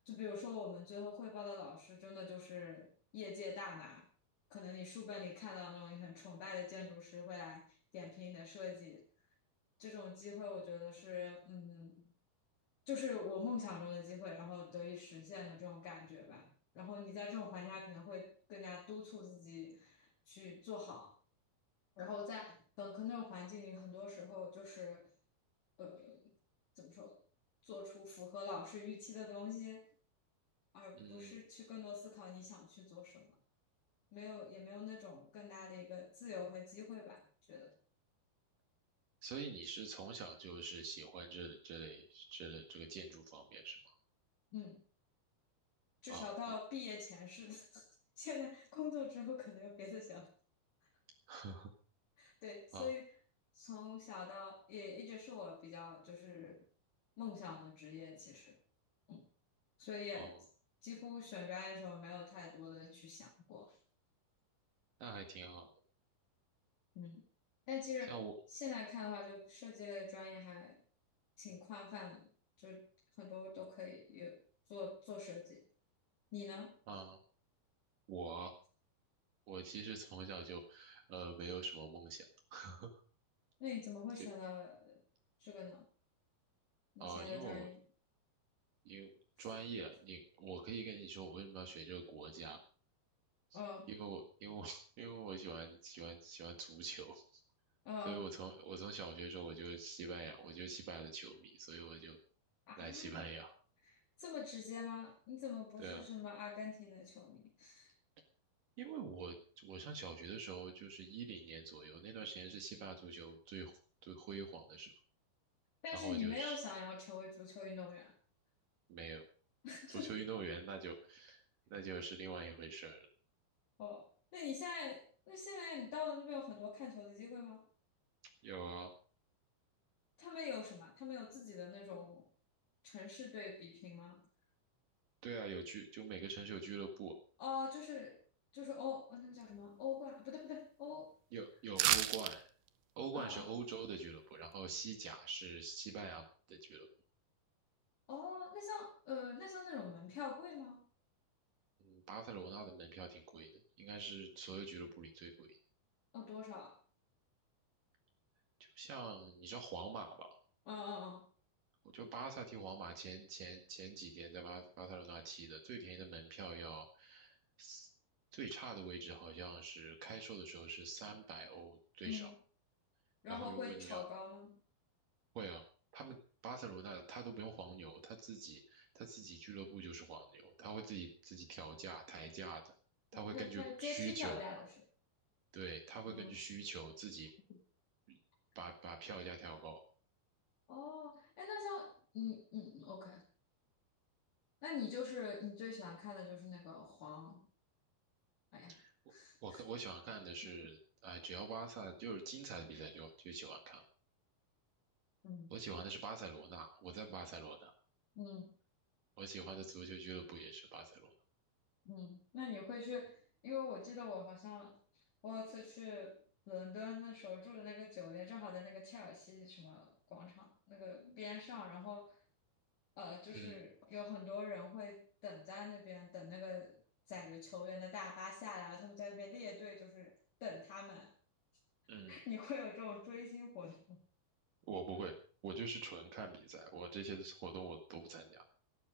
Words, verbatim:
就比如说我们最后汇报的老师，真的就是业界大拿，可能你书本里看到那种你很崇拜的建筑师会来点评你的设计，这种机会我觉得是，嗯，就是我梦想中的机会，然后得以实现的这种感觉吧。然后你在这种环境下可能会更加督促自己去做好。然后在本科那种环境里，很多时候就是呃怎么说，做出符合老师预期的东西，而不是嗯，去更多思考你想去做什么，没有也没有那种更大的一个自由和机会吧，觉得。所以你是从小就是喜欢这这类这类这个建筑方面是吗？嗯，至少啊，到毕业前是，现在工作之后可能有别的想法。对，所啊，以从小到也一直是我比较就是梦想的职业，其实，嗯，所以也哦，几乎选专业的时候没有太多的去想过。那还挺好的。嗯，但其实像我，现在看的话，就设计类专业还挺宽泛的，就很多都可以有做做设计。你呢？啊，我我其实从小就呃没有什么梦想。那你怎么会选就了这个呢？你啊，现在因为我的专业？因为专业，你我可以跟你说我为什么要选这个国家，因哦为我因为我因为我喜欢喜欢喜欢足球，所以我哦从我从小学时候我就西班牙，我就是西班牙的球迷，所以我就来西啊，班牙。这么直接吗？你怎么不对啊，是什么阿根廷的球迷？因为我我上小学的时候就是一零年左右，那段时间是西班牙足球最最辉煌的时候，然后我但是你没有就是想要成为足球运动员。没有足球运动员，那就那就是另外一回事儿了。哦，那你现在，那现在你到了那边有很多看球的机会吗？有啊，他们有什么？他们有自己的那种城市队比拼吗？对啊，有俱就每个城市有俱乐部，哦，就是就是欧，呃那叫什么欧冠？不对不对，欧有有欧冠，欧冠是欧啊洲的俱乐部，然后西甲是西班牙的俱乐部。哦，那像呃那像那种门票贵吗？嗯，巴塞罗那的门票挺贵的，应该是所有俱乐部里最贵的。哦，多少？就像你知道皇马吧？嗯嗯我就巴萨踢皇马前前前几天在巴巴塞罗那踢的，最便宜的门票要最差的位置好像是开售的时候是三百欧最少，嗯嗯，然然后后如果你要会炒高吗？会啊，他们巴塞罗那他都不用黄牛，他自己他自己俱乐部就是黄牛，他会自己自己调价抬价的，他会他根据他周期调需求，价的是。对，他会根据嗯。需求自己把把票价调高。哦，哎，那像嗯嗯，OK，那你就是你最喜欢看的就是那个黄，哎呀，我看我喜欢看的是，哎，只要巴萨就是精彩的比赛就就喜欢看。我嗯喜欢的是巴塞罗那，我在巴塞罗那，嗯我喜欢的足球俱乐部也是巴塞罗那。嗯，那你会去？因为我记得我好像我有次去伦敦的时候住的那个酒店，正好在那个切尔西什么广场那个边上，然后呃，就嗯，是有很多人会等在那边等那个载着球员的大巴下来，他们在那边列队，就是等他们。嗯，你会有这种追星活动吗？我不会，我就是纯看比赛，我这些活动我都不参加。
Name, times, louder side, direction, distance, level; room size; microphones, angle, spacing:
voice 1, 0.1-4.1 4.5-9.0 9.8-12.1 12.9-16.5 16.8-21.1 22.0-25.1 25.8-26.3 26.8-27.2 27.6-29.9 30.7-33.3 34.1-37.7 44.5-44.8 46.0-47.9 48.2-50.3 52.2-53.1 53.5-56.6 57.2-58.6 59.1-59.2 59.8-60.4 60.8-63.8 67.0-67.2 67.7-68.2 68.5-70.8 71.4-72.3 72.6-72.8 73.2-74.4 74.7-75.6 76.3-76.7 83.6-85.0 85.4-85.9 87.0-87.8 93.5-93.9 97.9-98.2 102.7-103.2 103.9-107.9 115.8-118.2 119.6-120.1 123.8-127.7 130.2-132.3 132.8-134.2 137.4-138.2 138.5-141.2 143.1-143.5 148.1-150.8 156.1-156.8 160.7-161.3 172.0-172.4 173.2-174.6 183.1-184.7 186.1-186.4 187.5-187.6 190.7-193.2 194.6-197.5 198.5-198.8 199.1-199.6 205.2-205.5 208.2-208.5 211.9-216.2 216.5-222.2 223.0-226.8 227.1-230.1 230.4-231.1 232.1-234.0, left 6 dB, 60° left, 3.5 m, -46 dB
voice 2, 30.9-31.4 39.2-43.9 46.1-46.3 51.3-51.7 52.7-52.9 60.1-60.4 65.0-65.7 68.0-68.3 76.9-77.2 78.1-78.5 79.5-82.9 84.2-84.3 87.0-87.7 88.9-92.6 93.5-93.6 93.9-97.4 98.1-102.2 102.8-103.5 105.8-106.1 108.8-109.4 109.6-113.7 114.0-114.9 115.9-116.6 118.9-119.3 119.9-123.1 128.4-128.9 135.2-137.2 141.3-142.5 143.0-146.9 151.8-155.6 158.8-160.4 161.9-167.9 168.3-172.3 173.3-174.0 175.4-175.7 175.9-176.2 176.4-182.7 183.1-184.4 185.5-187.3 188.1-188.2 188.6-189.8 198.7-198.9 199.4-203.8 205.5-207.7 209.2-211.1 223.3-223.6 231.9-232.2 234.7-235.2 235.4-238.4, right 5 dB, 60° right, 3.4 m, -46 dB
sound 1, 141.8-142.3 142.7-142.8, right 14 dB, 85° right, 2.9 m, -31 dB
16.5 x 13.0 x 5.2 m
omnidirectional pair, 4.5 m